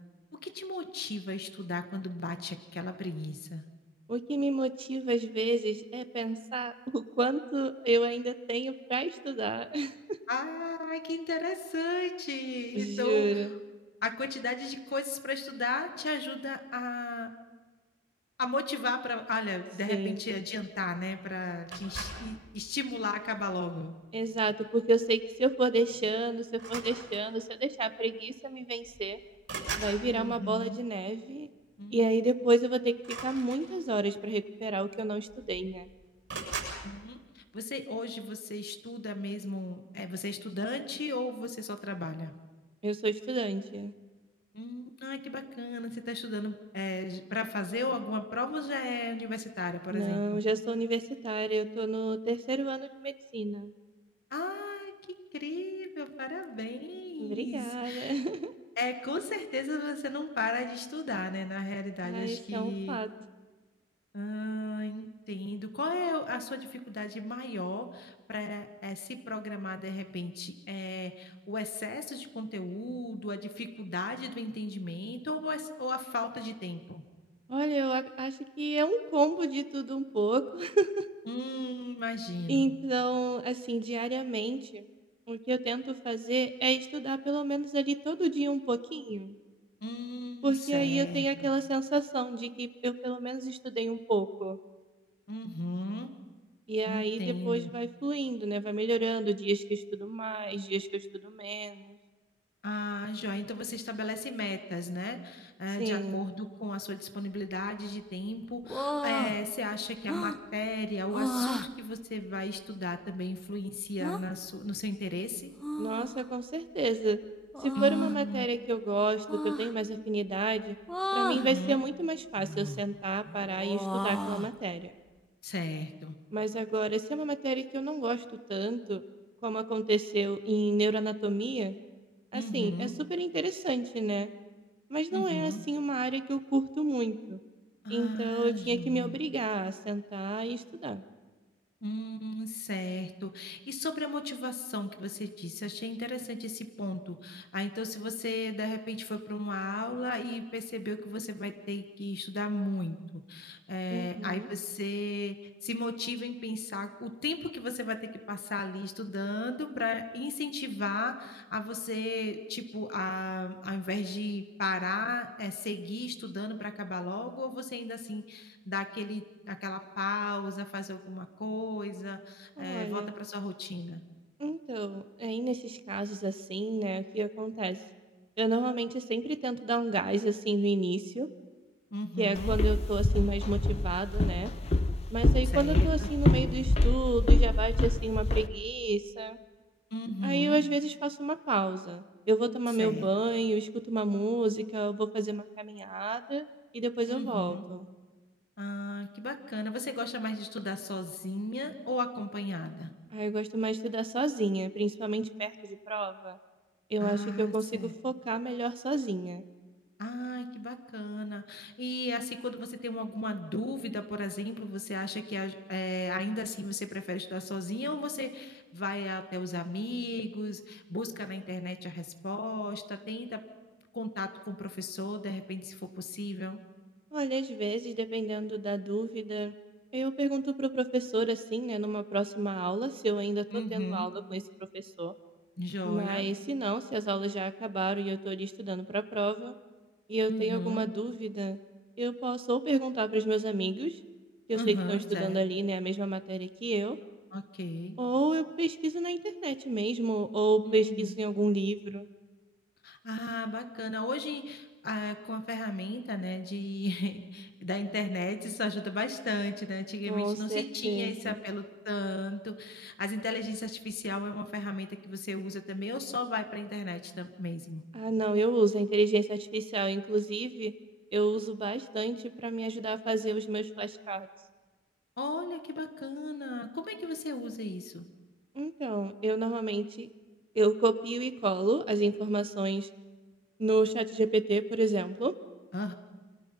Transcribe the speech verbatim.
O que te motiva a estudar quando bate aquela preguiça? O que me motiva às vezes é pensar o quanto eu ainda tenho para estudar. Ai, que interessante! Então, Juro. a quantidade de coisas para estudar te ajuda a a motivar para, olha, de Sim. repente adiantar, né, para te es estimular a acabar logo. Exato, porque eu sei que se eu for deixando, se eu for deixando, se eu deixar a preguiça me vencer, vai virar uma bola de Uhum. neve, e aí Hum. depois eu vou ter que ficar muitas horas para recuperar o que eu não estudei, né. Uhum. Você hoje você estuda mesmo, eh, você é estudante ou você só trabalha? Eu sou estudante. Hum, ai que bacana, você está estudando, eh, para fazer alguma prova ou já é universitária, por Não, exemplo? já sou universitária, eu tô no terceiro ano de medicina. Ai, que incrível, parabéns. Obrigada. É, com certeza você não para de estudar, né, na realidade, Ah, acho isso é um que fato. ah, entendo. Qual é o a sua dificuldade maior para, eh, se programar de repente? É o excesso de conteúdo, a dificuldade do entendimento ou ess ou a falta de tempo? Olha, eu a acho que é um combo de tudo um pouco. Hum, imagino. Então, assim, diariamente, o que eu tento fazer é estudar pelo menos ali todo dia um pouquinho, Hum, porque aí eu tenho certo. aquela sensação de que eu pelo menos estudei um pouco. Uhum, E aí depois entendo. vai fluindo, né, vai melhorando, dias que eu estudo mais, dias que eu estudo menos. Ah, joia. Então você estabelece metas, né, eh, de Sim. acordo com a sua disponibilidade de tempo. Eh, você acha que a matéria, o assunto que você vai estudar também influencia na su no seu interesse? Nossa, com certeza. Se for uma Hum. matéria que eu gosto, que eu tenho mais afinidade, para mim vai ser Uhum. muito mais fácil eu sentar, parar e estudar aquela matéria. Certo. Mas agora, se é uma matéria que eu não gosto tanto, como aconteceu em neuroanatomia, assim, é super Uhum. interessante, né? Mas não é assim Uhum. uma área que eu curto muito. Então eu Ah, tinha que me joia. obrigar a sentar e estudar. Hum, certo. E sobre a motivação que você disse, achei interessante esse ponto. Ah, então se você de repente foi para uma aula e percebeu que você vai ter que estudar muito, eh, aí Uhum. você se motiva em pensar o tempo que você vai ter que passar ali estudando para incentivar a você, tipo, a ao invés de parar, eh, seguir estudando para acabar logo, ou você ainda assim dá aquele aquela pausa, faz alguma coisa, eh, volta Olha, para sua rotina? então, aí nesses casos assim, né, o que acontece? Eu normalmente sempre tento dar um gás assim no início, que é quando eu tô Uhum. assim mais motivada, né? Mas aí quando eu tô Certo. assim no meio do estudo, já bate assim uma preguiça, aí eu às Uhum. vezes faço uma pausa. Eu vou tomar meu Certo. banho, escuto uma música, eu vou fazer uma caminhada e depois eu volto. Uhum. Ah, que bacana. Você gosta mais de estudar sozinha ou acompanhada? Aí eu gosto mais de estudar sozinha, principalmente perto de prova. Eu acho que eu Ah, consigo certo. focar melhor sozinha. Ai, que bacana. E, assim, quando você tem alguma dúvida, por exemplo, você acha que aj eh, ainda assim você prefere estudar sozinha ou você vai até os amigos, busca na internet a resposta, tenta contato com o professor, de repente, se for possível? Olha, às vezes, dependendo da dúvida, eu pergunto pro professor assim, né, numa próxima aula, se eu ainda tô tendo aula com Uhum. esse professor. Joia. Mas se não, se as aulas já acabaram e eu tô ali estudando para a prova e eu tenho alguma Uhum. dúvida, eu posso ou perguntar para os meus amigos, que eu sei que estão Aham, estudando certo. ali, né, a mesma matéria que eu, Ok. ou eu pesquiso na internet mesmo, ou pesquiso em Hum. algum livro. Ah, bacana. Hoje, ah, com a ferramenta, né, de da internet, isso ajuda bastante, né. Com Antigamente não se tinha esse certeza. apelo tanto. As inteligência artificial é uma ferramenta que você usa também ou só vai para a internet tam mesmo? Ah, não, eu uso a inteligência artificial, inclusive eu uso bastante para me ajudar a fazer os meus flashcards. Olha, que bacana. Como é que você usa isso? Então, eu normalmente eu copio e colo as informações no chat G P T, por exemplo, Hã?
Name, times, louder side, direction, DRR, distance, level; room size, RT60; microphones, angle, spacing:
voice 1, 0.4-3.7 10.3-13.5 14.0-17.3 18.4-23.9 30.0-30.8 31.8-32.1 36.8-42.3 44.5-50.4 54.3-54.9 55.3-58.2 58.8-63.0 64.1-77.0 81.3-82.7 89.8-91.5 95.3-96.1 96.9-97.7 102.6-115.5 117.7-118.5 121.3-121.8 125.4-126.1 132.3-133.0 135.1-135.6 137.8-139.2 141.8-153.0 153.3-155.3 155.6-174.0 181.9-182.6 185.5-186.1 189.9-190.6 192.8-193.0 197.1-197.6 198.6-202.9 207.0-207.9 210.0-223.4 223.9-226.6 233.5-234.1 235.6-236.2 240.3-240.9 244.5-245.4 247.3-248.0 250.6-251.2 252.8-267.8 275.2-278.1 285.7-285.9, left 2 dB, 55° left, 9 dB, 1.5 m, -35 dB
voice 2, 4.1-9.9 12.7-13.6 19.9-20.2 24.1-29.2 29.8-31.5 31.9-35.9 42.8-43.9 49.9-53.7 57.2-58.5 62.0-63.1 77.5-81.1 82.5-84.9 85.3-89.3 90.4-94.6 96.7-102.0 105.8-106.2 115.8-117.2 117.6-120.8 121.1-124.9 126.3-128.2 128.5-129.0 129.4-131.7 132.3-134.3 134.9-137.4 137.9-141.0 153.9-154.5 172.6-173.2 174.4-177.8 178.4-181.3 182.2-184.5 185.1-189.4 190.2-196.4 196.7-197.9 203.1-206.4 206.9-209.4 227.1-229.5 229.9-233.4 233.7-234.4 234.7-235.1 235.8-239.5 240.1-241.6 242.0-244.0 244.5-247.0 248.0-252.1 260.1-261.4 267.9-270.7 271.1-274.3 278.5-280.1 280.5-282.9 283.6-285.3, right 2 dB, 30° right, 12 dB, 0.9 m, -30 dB
sound 1, 21.7-22.3 23.2-23.5 25.0-25.2 25.5-25.7 26.5-27.4 28.4-28.5 28.8-30.0 33.0-34.1 35.0-35.1 35.3-35.8 36.3-36.8, right 3 dB, 85° right, 7.4 m, -39 dB
sound 2, 108.6-109.4 110.1-110.4 111.1-111.7 114.0-114.2 115.6-116.2 117.5-118.2 119.3-119.7 120.9-121.5 122.4-122.9 123.3-124.5, equal, ahead, 0.9 m, -34 dB
Walk footsteps, 182.4-188.5, left 1 dB, 35° left, 0.7 m, -26 dB
28.5 x 24.5 x 5.5 m, 1.3 s
head